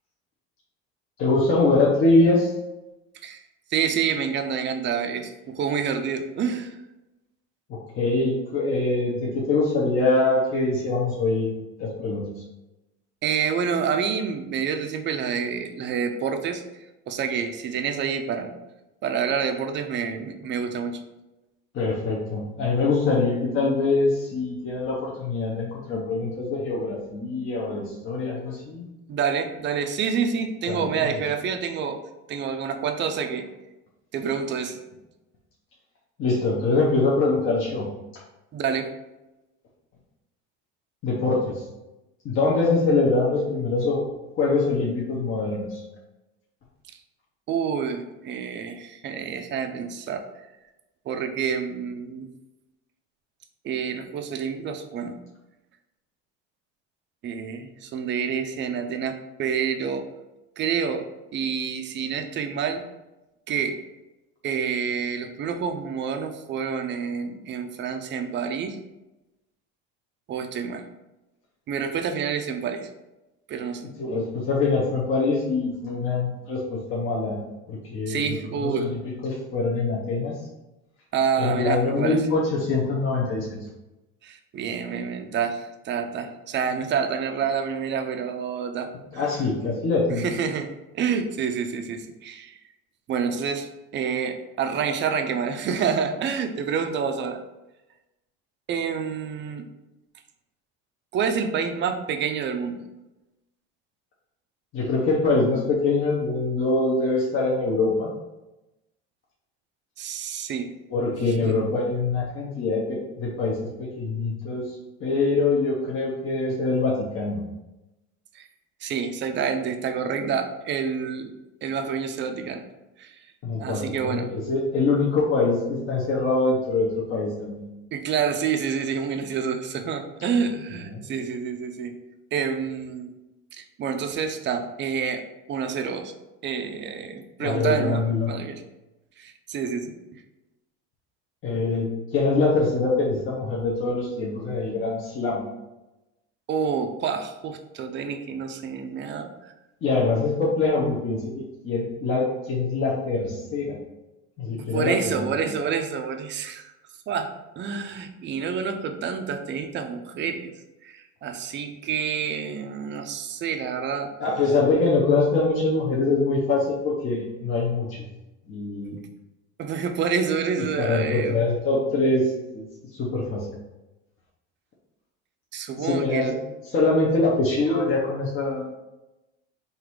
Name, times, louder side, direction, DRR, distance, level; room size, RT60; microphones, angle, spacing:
voice 1, 1.2-2.5 7.7-11.5 11.8-12.4 21.7-28.9 30.7-31.2 36.2-37.9 38.1-38.2 41.0-41.6 42.2-44.1 44.4-45.8 74.0-77.4 77.7-80.4 81.4-83.7 89.1-90.3 104.7-108.1 110.9-117.4 123.4-127.6 130.9-131.1 137.4-138.3 141.4-145.4 149.8-153.7 154.4-155.3 164.2-168.0 168.5-169.0 170.6-172.7 172.9-173.5 175.8-176.4 176.6-178.7, left 3 dB, 40° left, -6 dB, 1.0 m, -24 dB
voice 2, 3.7-6.8 13.2-16.6 17.1-18.5 19.0-21.0 29.1-32.0 32.3-33.5 34.1-34.8 38.5-38.9 47.5-50.2 51.1-52.3 53.6-55.2 57.2-60.1 60.6-61.1 61.3-62.8 63.5-63.8 64.4-68.8 70.3-70.8 71.7-72.9 73.5-73.9 78.1-78.9 81.1-82.2 84.2-88.9 89.1-89.4 89.8-89.9 90.2-92.6 93.1-97.4 98.7-99.7 101.1-102.8 110.0-110.7 111.4-111.5 118.3-118.5 118.8-121.3 121.6-122.6 123.0-123.2 123.6-124.3 127.9-131.9 132.3-133.1 133.5-135.2 135.5-136.1 136.4-138.6 139.2-140.2 146.5-149.5 154.7-156.7 157.1-160.5 160.8-164.1 168.9-169.0 169.6-171.4 175.5-176.4, right 6 dB, 35° right, 6 dB, 0.6 m, -28 dB
3.9 x 2.7 x 4.6 m, 0.99 s
supercardioid pair, 115°, 31 cm